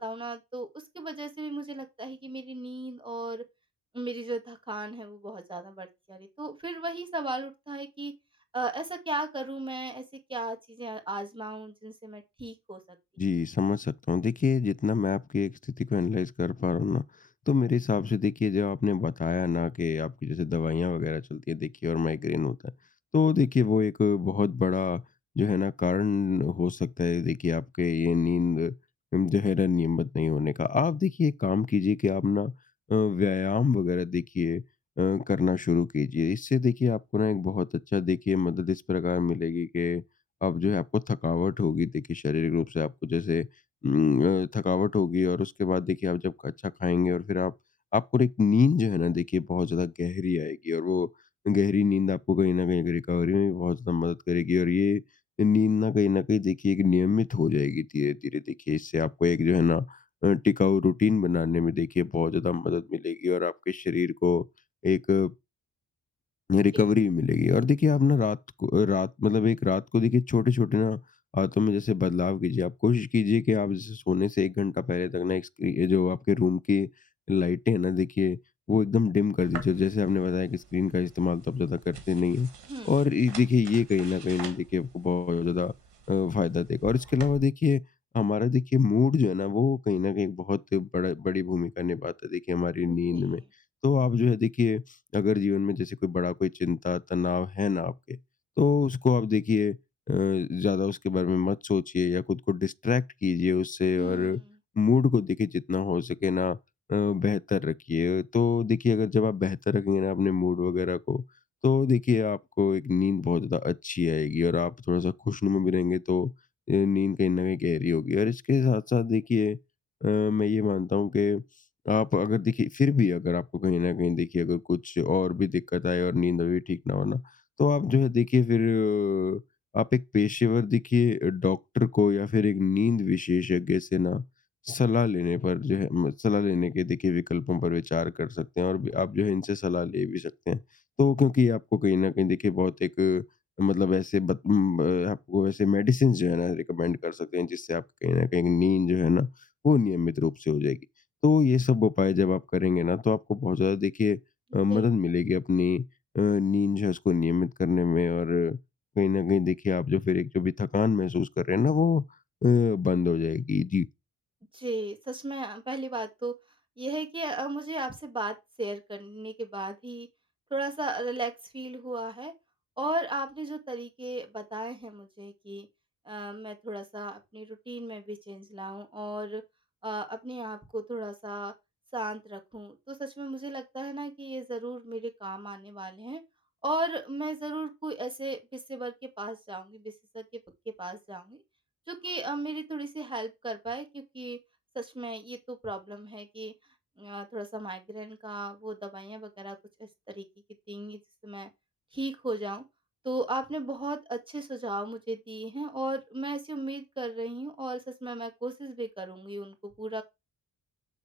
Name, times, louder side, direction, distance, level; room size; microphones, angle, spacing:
voice 1, 0.0-3.4 3.9-8.1 8.5-10.0 10.3-12.8 82.7-82.9 92.9-93.4 104.0-104.5 154.7-154.9 164.5-166.3 166.8-170.1 170.5-172.3 172.8-175.7 176.1-179.4 179.8-181.5 181.9-186.2 186.6-190.2 190.8-191.4 191.9-194.4 194.7-196.5 197.0-200.2 200.7-201.5 201.9-202.6 203.0-210.0, right 2 dB, 10° right, 2.2 m, -36 dB
voice 2, 13.2-17.0 17.5-22.7 23.1-25.0 25.4-28.8 29.1-32.5 32.9-34.6 35.0-40.0 40.4-43.5 43.8-46.5 46.8-47.5 47.9-51.1 51.4-55.0 55.4-64.5 64.8-65.3 66.5-71.0 71.3-76.9 77.3-78.4 78.7-82.5 82.8-85.7 86.1-87.8 88.1-93.4 93.8-94.8 95.1-98.2 98.6-99.8 100.1-104.4 104.8-106.6 106.9-111.2 111.6-116.3 116.7-119.6 120.0-121.4 121.9-127.2 127.6-129.4 129.7-134.2 134.7-140.6 141.0-143.2 143.6-149.3 149.6-150.8 151.2-154.2 154.5-155.9 156.1-158.6 159.0-162.0 162.4-163.9, left 5 dB, 20° left, 0.3 m, -25 dB
sound 1, 79.4-87.4, right 7 dB, 80° right, 1.8 m, -45 dB
8.4 x 3.9 x 4.9 m
cardioid pair, 75°, 41 cm